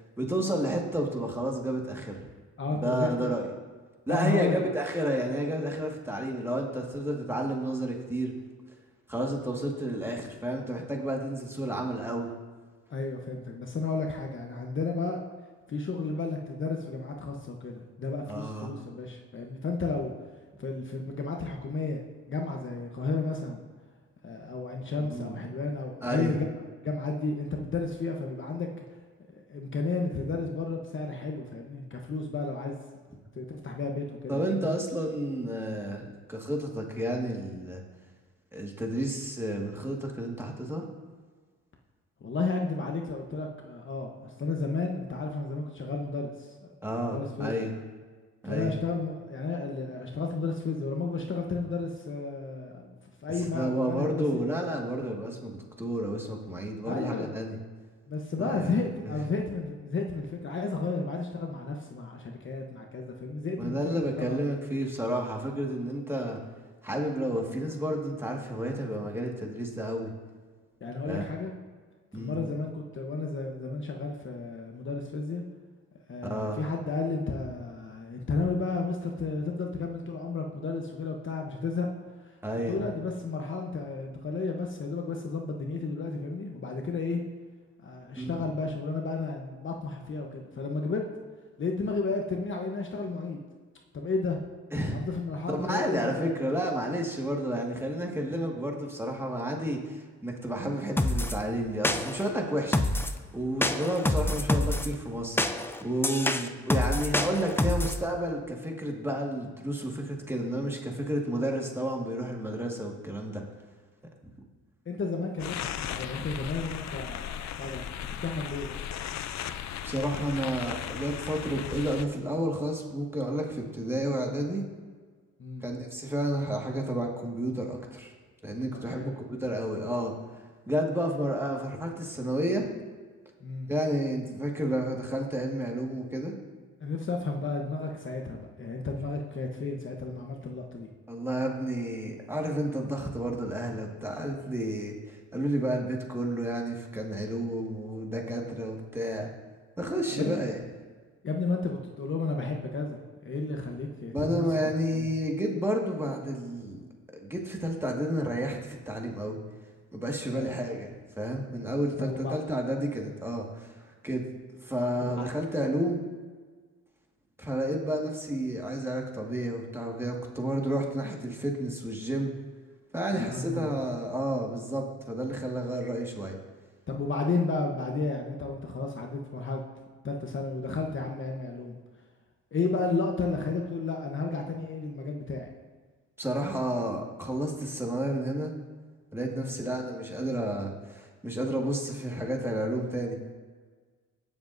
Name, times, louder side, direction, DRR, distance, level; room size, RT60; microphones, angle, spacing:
voice 1, 0.2-2.2 2.8-3.5 4.1-8.3 9.1-12.3 18.3-18.7 25.0-25.4 26.0-26.4 34.3-37.8 38.5-40.8 46.8-47.7 48.4-48.7 53.5-57.6 58.4-58.7 59.1-59.2 63.6-66.4 66.8-70.1 71.1-71.3 72.1-72.4 76.2-76.6 82.4-82.8 88.1-88.3 94.7-95.0 95.5-102.8 103.3-113.4 119.8-124.6 125.6-128.1 128.4-130.1 130.7-132.7 133.7-136.3 141.1-149.3 149.8-150.6 154.1-156.9 157.1-159.4 159.9-160.9 161.2-164.3 164.6-166.0 167.4-172.3 172.9-176.4 186.2-188.5 189.1-193.3, right 1 dB, 10° right, 0 dB, 1.9 m, -31 dB
voice 2, 2.6-3.3 4.1-4.6 12.9-15.2 15.7-20.1 20.6-23.6 24.2-26.5 26.8-29.0 29.3-32.8 33.3-34.7 42.2-46.7 47.0-47.6 48.4-53.0 53.2-54.4 56.8-57.4 58.1-63.8 64.2-64.4 70.8-71.5 72.1-75.4 76.1-81.9 82.2-82.4 82.7-87.2 87.8-91.1 91.6-93.4 93.9-94.4 94.9-96.5 114.9-117.8 118.2-118.8 125.4-125.6 128.9-129.1 133.4-133.7 136.8-140.9 150.1-150.5 151.2-154.4 154.9-155.1 160.3-160.5 162.0-162.3 165.0-165.3 173.1-173.7 176.9-179.6 180.0-181.8 182.5-185.5 189.3-189.5, left 3 dB, 40° left, 2 dB, 1.1 m, -32 dB
sound 1, 101.0-101.4 101.8-102.3 102.7-103.2 103.6-104.9 105.4-108.0, left 1 dB, 10° left, 0.5 m, -27 dB
sound 2, 115.4-122.1, left 10 dB, 65° left, 0.6 m, -36 dB
17.0 x 7.2 x 2.7 m, 1.5 s
cardioid pair, 90°, 30 cm